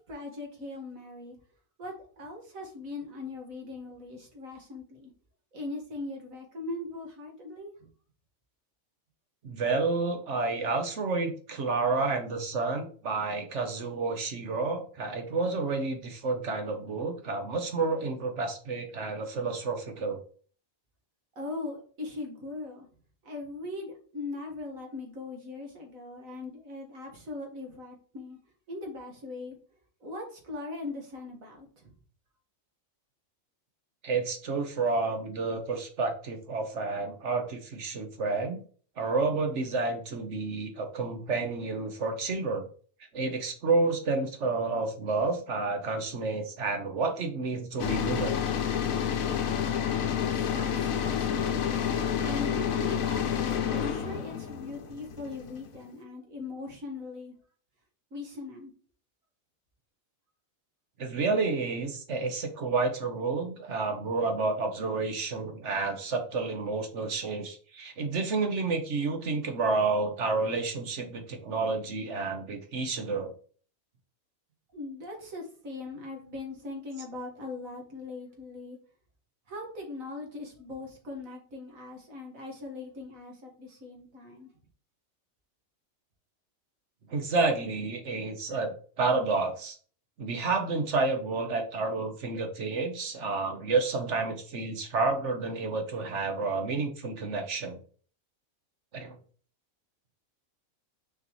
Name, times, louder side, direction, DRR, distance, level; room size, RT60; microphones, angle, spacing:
voice 1, 0.1-1.4 1.8-5.1 5.5-7.7 21.4-22.9 23.2-28.4 28.7-29.6 30.0-31.9 50.1-57.4 58.1-58.7 74.7-78.8 79.5-84.5, left 2 dB, 75° right, 1 dB, 2.2 m, -40 dB
voice 2, 9.4-20.2 34.0-38.6 39.0-42.7 43.1-48.4 61.0-73.3 87.1-89.8 90.2-97.8 98.9-99.1, right 3 dB, 60° right, 5 dB, 1.4 m, -30 dB
sound 1, 47.8-55.8, left 8 dB, 75° left, 1.2 m, -29 dB
6.6 x 4.6 x 3.2 m, 0.43 s
omnidirectional pair, 1.4 m